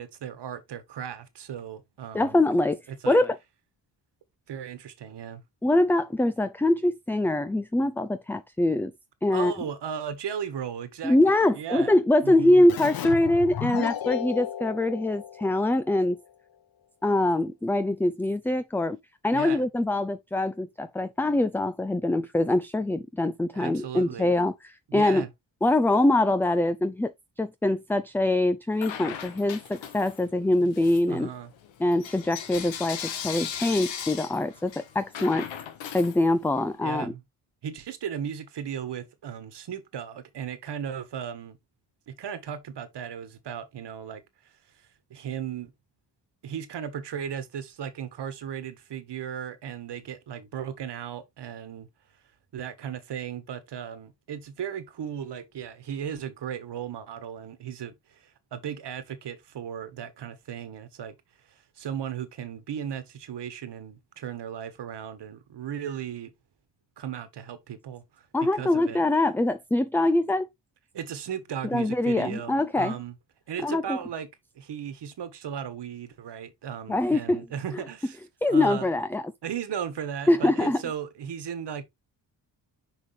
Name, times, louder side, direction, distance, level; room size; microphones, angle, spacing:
voice 1, 0.0-2.3 2.9-3.2 4.5-5.4 9.3-11.9 12.2-12.6 19.3-19.6 23.5-24.3 24.9-25.3 31.1-31.5 36.8-37.2 37.6-41.6 42.1-44.2 44.8-45.7 46.4-51.9 52.5-61.1 61.5-66.3 67.0-68.0 68.4-69.0 70.9-73.1 73.5-74.3 74.5-78.2 78.5-78.9 79.4-81.8, right 8 dB, 65° right, 1.5 m, -36 dB
voice 2, 2.1-2.8 3.1-3.4 5.6-8.9 9.2-9.5 11.0-16.2 17.0-19.0 19.2-25.2 25.6-27.1 27.4-31.3 31.8-35.5 35.9-37.1 68.3-70.5 71.6-72.9 73.6-74.0 76.9-77.4 77.7-77.8 78.4-79.2 80.3-80.8, left 1 dB, 5° left, 0.4 m, -24 dB
Keyboard (musical), 12.7-16.1, left 9 dB, 50° left, 0.7 m, -34 dB
Bell / Coin (dropping), 28.8-30.3 30.7-36.7, left 8 dB, 85° left, 1.3 m, -38 dB
6.1 x 5.0 x 3.2 m
cardioid pair, 60°, 45 cm